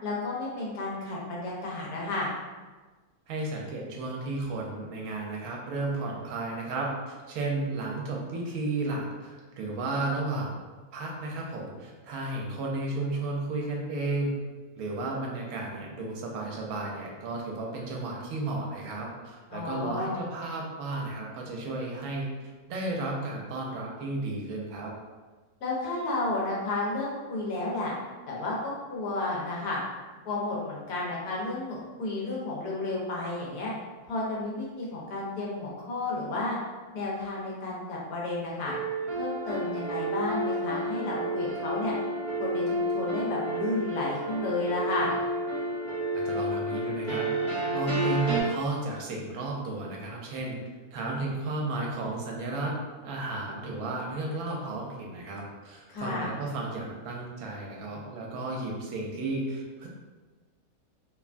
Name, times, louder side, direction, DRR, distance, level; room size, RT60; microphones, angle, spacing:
voice 1, 0.0-2.3 19.5-20.2 25.6-27.9 28.3-29.8 30.2-33.7 34.1-36.6 36.9-38.7 39.1-41.9 42.4-45.1 55.9-56.3, left 2 dB, 80° left, -4 dB, 1.3 m, -32 dB
voice 2, 3.3-10.6 10.9-14.3 14.8-22.3 22.7-24.9 46.2-50.5 50.9-52.7 53.0-59.9, right 2 dB, 80° right, -1 dB, 1.1 m, -33 dB
The sad piano, 38.7-48.4, right 1 dB, 30° left, 0.6 m, -30 dB
3.0 x 2.2 x 2.4 m, 1.3 s
omnidirectional pair, 1.6 m